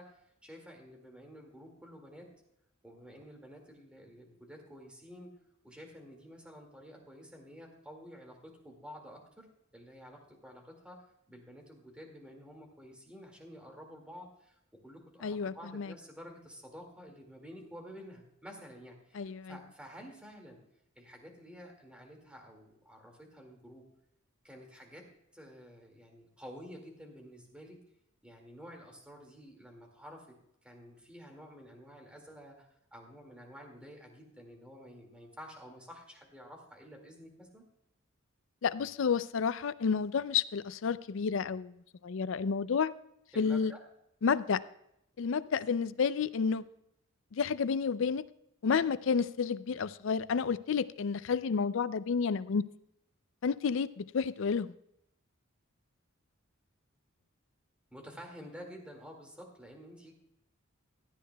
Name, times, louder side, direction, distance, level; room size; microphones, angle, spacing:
voice 1, 0.0-2.3 2.8-5.3 5.6-9.5 9.7-20.6 21.0-23.9 24.4-25.1 25.3-27.8 28.2-37.6 43.3-43.8 57.9-60.1, equal, 5° right, 2.1 m, -51 dB
voice 2, 15.2-15.9 19.1-19.6 38.6-41.7 42.0-42.9 43.4-43.7 44.2-44.6 45.2-46.6 47.3-48.3 48.6-52.6 53.4-54.7, left 6 dB, 65° left, 0.4 m, -30 dB
16.5 x 12.0 x 2.3 m
head